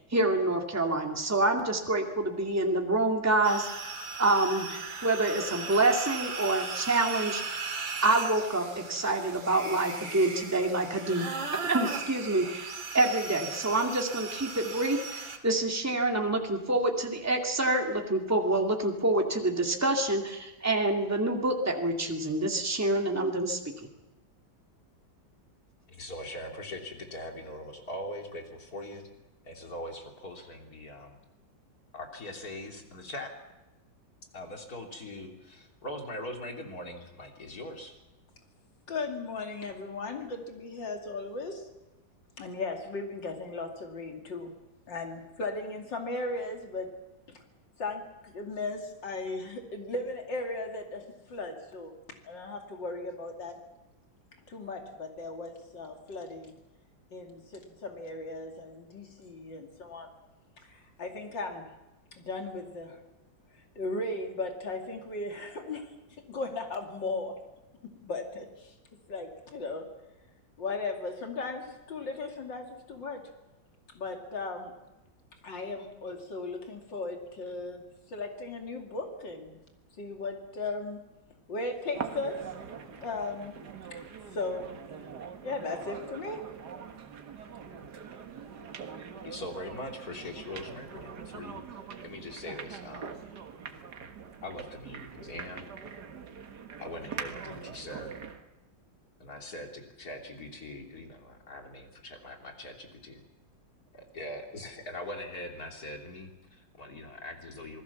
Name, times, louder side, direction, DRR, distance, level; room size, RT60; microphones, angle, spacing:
voice 1, 0.1-3.7 4.2-7.6 8.0-11.3 11.6-23.6, right 2 dB, 10° right, 2 dB, 2.3 m, -27 dB
sound 1, 3.4-15.4, right 4 dB, 80° right, 3.2 m, -37 dB
voice 2, 25.9-29.0 29.5-31.2 31.9-33.3 34.3-38.0 89.2-93.3 94.4-95.7 96.8-98.2 99.2-103.2 104.1-107.8, left 1 dB, 50° left, 3 dB, 3.7 m, -41 dB
voice 3, 38.9-41.7 42.4-44.5 44.9-46.9 47.3-47.4 47.8-51.9 52.2-53.5 54.5-56.5 57.1-60.1 60.6-61.7 62.2-63.0 63.8-65.9 66.3-67.3 67.9-68.7 69.1-69.8 70.6-73.2 73.9-74.7 75.4-77.8 78.1-79.6 80.0-81.0 81.5-82.4 82.9-83.6 83.9-84.0 84.3-84.7 85.4-86.4, left 3 dB, 70° left, 3 dB, 3.2 m, -36 dB
sound 2, 81.9-98.4, right 6 dB, 60° right, 2.0 m, -43 dB
27.0 x 20.0 x 7.2 m, 1.0 s
omnidirectional pair, 2.1 m